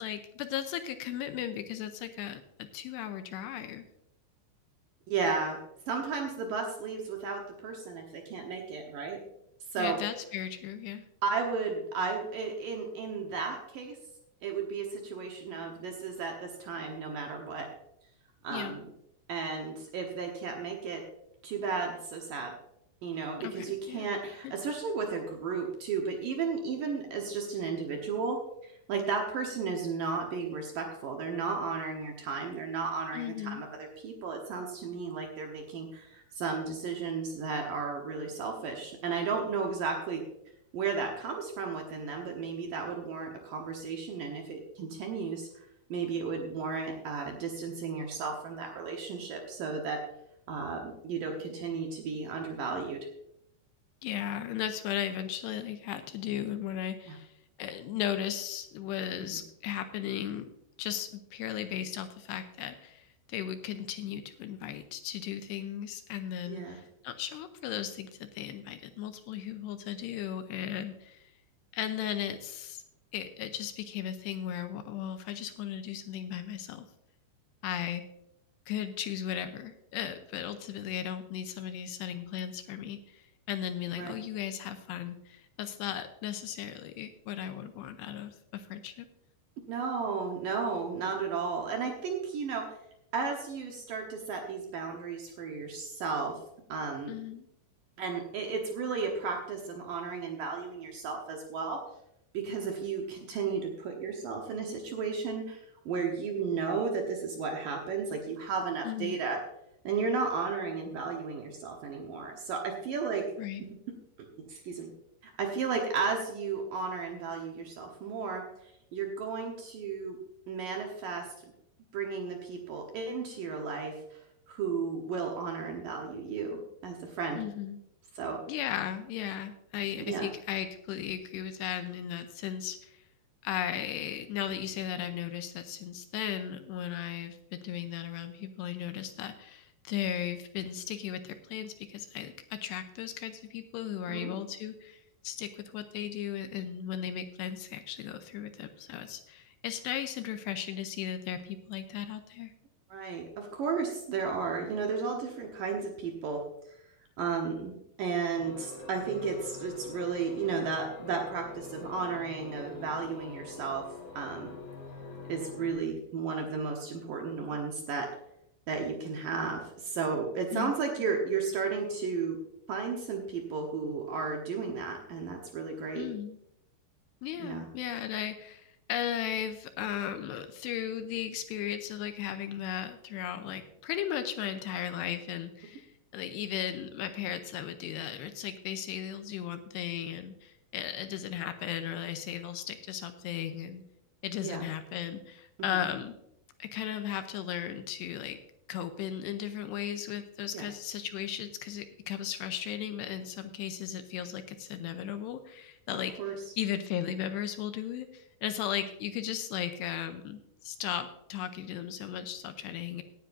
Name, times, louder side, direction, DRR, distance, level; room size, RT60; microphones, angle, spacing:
voice 1, 0.0-3.9 9.8-11.0 18.5-18.8 23.4-24.1 24.4-24.5 33.1-33.6 54.0-57.3 57.6-60.5 60.8-71.2 71.7-72.8 73.1-76.8 77.6-78.0 78.7-89.1 97.1-97.5 108.8-109.2 113.4-113.6 127.3-127.8 128.5-133.0 133.4-152.5 170.5-170.7 176.0-176.4 177.2-193.8 194.2-196.2 196.6-198.4 198.7-213.0, left 10 dB, 80° left, 8 dB, 2.6 m, -36 dB
voice 2, 5.1-5.6 5.9-9.2 9.7-10.0 11.2-14.0 14.4-17.7 18.4-18.9 19.3-21.0 21.4-22.5 23.0-40.2 40.7-50.0 50.5-53.1 57.1-57.2 59.2-59.4 66.5-66.8 84.0-84.2 89.7-92.6 93.1-96.3 96.7-97.1 98.0-101.8 102.3-109.4 109.8-113.2 114.5-114.9 115.2-120.2 120.5-121.3 121.9-124.2 124.5-127.4 128.1-128.4 130.0-130.3 144.1-144.3 152.9-156.4 156.7-156.8 157.2-163.8 164.2-164.6 165.3-168.1 168.7-172.4 172.7-176.1 177.4-177.7 194.4-194.7 195.7-195.8 200.5-200.7 206.2-206.3, right 5 dB, 65° right, 1 dB, 2.3 m, -34 dB
sound 1, 158.3-165.7, left 4 dB, 60° left, 4.5 m, -44 dB
17.5 x 10.0 x 2.6 m, 0.77 s
omnidirectional pair, 5.2 m